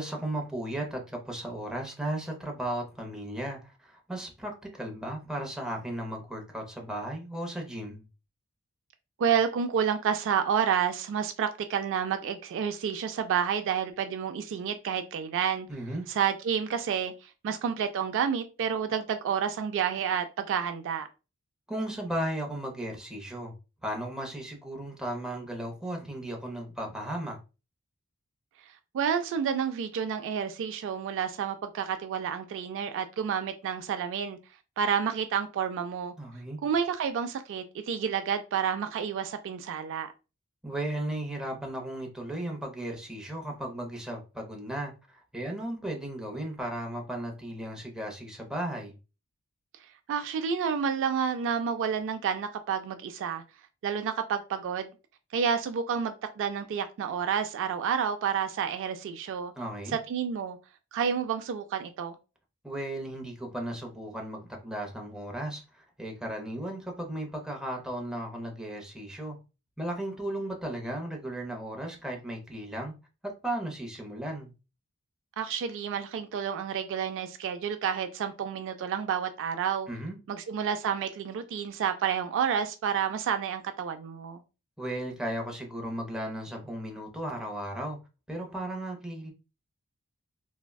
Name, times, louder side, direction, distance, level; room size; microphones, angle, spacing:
voice 1, 0.0-8.0 15.7-16.0 21.7-23.5 23.8-27.4 36.2-36.6 40.6-48.9 59.6-60.0 62.6-69.4 69.8-72.9 73.4-74.5 79.9-80.2 84.8-88.0 88.3-89.3, right 1 dB, 5° right, 0.6 m, -35 dB
voice 2, 9.2-15.7 16.1-21.1 28.9-34.4 34.8-36.1 36.6-40.1 50.1-53.4 53.8-54.9 55.3-59.5 59.9-60.6 60.9-62.2 75.4-79.9 80.3-84.4, right 7 dB, 60° right, 0.3 m, -30 dB
3.4 x 2.1 x 2.2 m
head